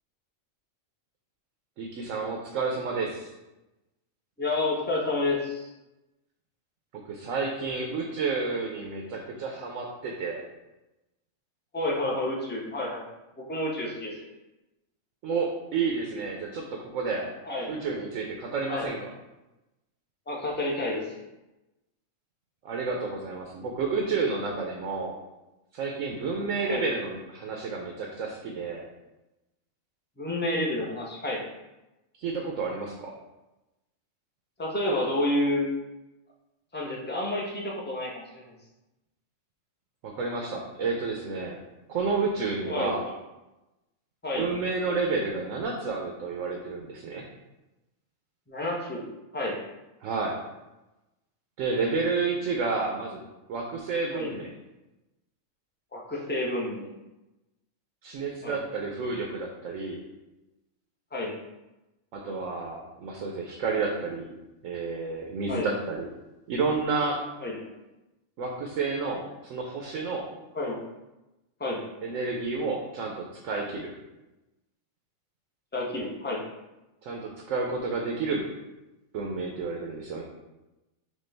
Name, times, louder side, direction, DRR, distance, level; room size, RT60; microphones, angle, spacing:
voice 1, 1.8-3.3 6.9-10.4 15.2-17.3 17.7-19.1 22.6-25.2 25.7-28.8 32.2-33.1 40.0-41.6 41.9-43.0 44.3-47.3 50.0-50.4 51.6-53.2 53.5-54.5 58.0-60.0 62.1-64.3 64.6-66.1 66.5-67.3 68.4-70.3 72.0-73.9 77.0-78.5 79.1-80.2, right 4 dB, 75° right, 0 dB, 1.0 m, -30 dB
voice 2, 4.4-5.7 11.7-13.0 13.5-14.3 17.5-17.7 18.7-18.9 20.3-21.1 26.7-26.8 30.2-31.4 34.6-35.7 36.7-38.5 42.7-42.9 44.2-44.5 48.5-49.0 49.3-49.6 54.1-54.3 55.9-56.9 58.4-58.6 61.1-61.3 65.5-65.7 67.4-67.7 70.5-70.8 71.6-71.8 75.7-76.4, left 1 dB, 10° left, -3 dB, 0.6 m, -29 dB
6.3 x 2.3 x 3.3 m, 1.0 s
omnidirectional pair, 1.4 m